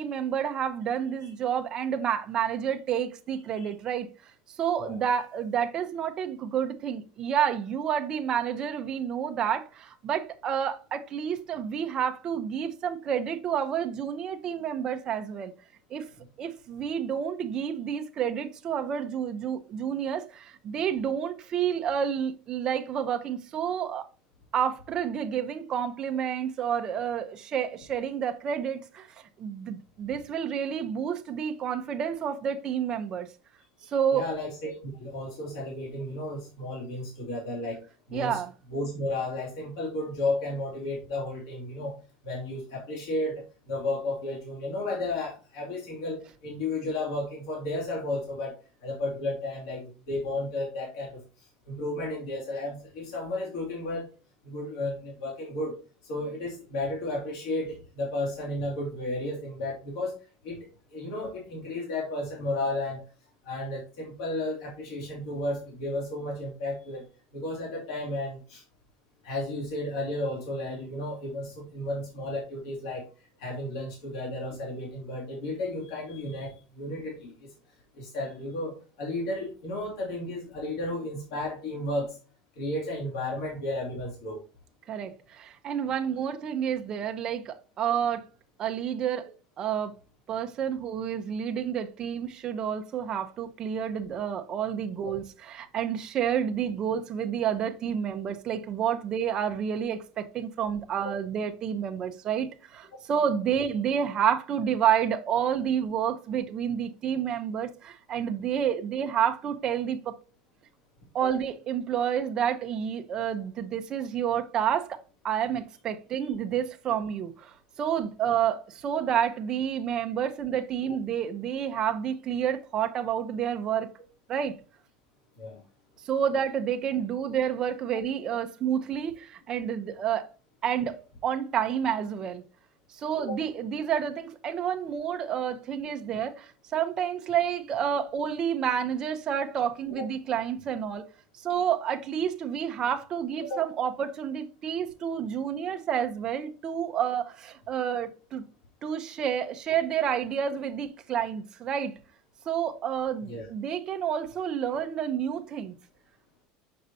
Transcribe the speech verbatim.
member have done this job and ma- manager takes the credit, right? So Right. that that is not a good thing. Yeah, you are the manager, we know that, but uh, at least we have to give some credit to our junior team members as well. If if we don't give these credits to our ju- ju- juniors, they don't feel uh, l- like we're working. So uh, after gi- giving compliments or uh, sh- sharing the credits, th- this will really boost the confidence of the team members. Yeah, So like saying also celebrating, you know, small wins together, like boost yeah, boost morale. Like simple good job can motivate the whole team. You know, when you appreciate the work of your junior, no whether uh, every single individual are working for their self also, but at a particular time, like they want uh, that kind of improvement in their self. If someone is working well, good, uh, working good, so it is better to appreciate the person in a good various thing that because it you know it increase that person morale and and a simple uh, appreciation towards give us so much impact to it because at the time and as you said earlier also that you know even so even small activities like having lunch together or celebrating birthday be it like you kind of unite unity is itself you know a leader you know the thing is a leader who inspire teamwork creates an environment where everyone's grow. correct. And one more thing is there, like a a leader, a person who is leading the team should also have to clear the, all the goals and shared the goals with the other team members, like what they are really expecting from uh, their team members, right? So they they have to divide all the works between the team members, and they they have to tell the p- all the employees that you, uh, th- this is your task, I am expecting this from you. So uh, so that the members in the team, they they have the clear thought about their work, right? Yeah. So that they can do their work very uh, smoothly and uh, and on time as well. So the, these are the things. And one more uh, thing is there, sometimes like uh, only managers are talking with the clients and all. So at least we have to give some opportunities to juniors as well to uh, uh, to to share share their ideas with the clients, right? So uh, Yeah. they can also learn the new things.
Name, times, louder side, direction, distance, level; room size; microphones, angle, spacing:
voice 1, 0.0-4.1 4.5-15.5 15.9-16.1 16.4-24.1 24.5-29.1 29.4-33.3 33.9-34.3 38.1-38.5 84.9-88.3 88.6-89.3 89.6-90.0 90.3-110.1 111.1-115.0 115.2-123.9 124.3-124.5 126.0-130.3 130.6-132.4 132.9-141.0 141.3-148.4 148.8-151.9 152.5-155.7, right 8 dB, 30° right, 0.7 m, -29 dB
voice 2, 33.8-37.8 38.1-38.4 38.7-41.9 42.2-48.6 48.8-54.1 54.4-55.8 56.0-60.1 60.4-63.1 63.4-67.1 67.3-68.6 69.2-73.1 73.4-77.5 77.9-82.2 82.6-84.4 101.0-101.1 111.2-111.4 116.2-116.3 125.4-125.6 133.2-133.4 139.9-140.0 143.4-143.6 153.2-153.5, left 1 dB, 85° left, 2.4 m, -33 dB
6.6 x 5.3 x 2.7 m
cardioid pair, 170°, 3 cm